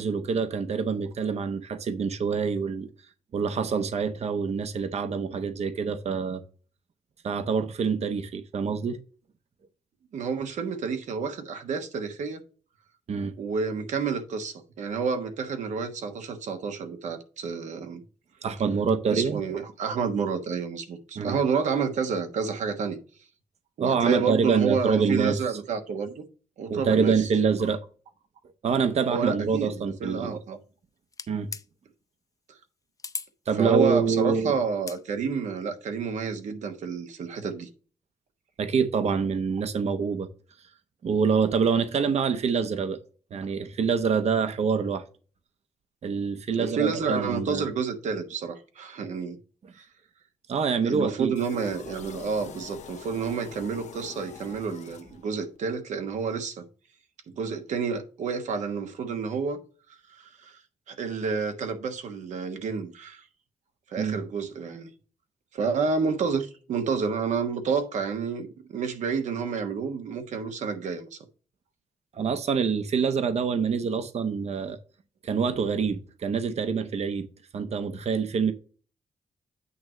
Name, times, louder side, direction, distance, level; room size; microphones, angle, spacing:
voice 1, 0.0-2.9 3.3-6.4 7.2-9.0 13.1-13.3 18.4-19.4 21.2-21.4 23.8-25.4 26.7-27.8 28.6-30.4 31.3-31.5 33.5-34.6 38.6-40.3 41.0-43.0 43.3-45.0 46.0-47.6 50.5-51.3 64.0-64.2 72.1-74.8 75.2-77.3 77.5-78.5, right 5 dB, 60° right, 0.9 m, -26 dB
voice 2, 10.1-12.4 13.4-18.0 19.1-23.0 23.8-26.2 26.6-27.3 29.1-30.6 33.6-37.7 46.6-49.4 49.7-49.9 50.8-56.6 57.3-59.6 60.1-60.6 60.9-63.3 63.9-64.9 65.5-71.2, right 5 dB, 80° right, 1.2 m, -29 dB
sound 1, 31.1-31.7 33.0-33.3 34.7-35.0, left 4 dB, 30° left, 0.5 m, -36 dB
sound 2, 51.3-55.6, left 7 dB, 75° left, 0.8 m, -44 dB
8.7 x 3.1 x 6.2 m
cardioid pair, 65°, 12 cm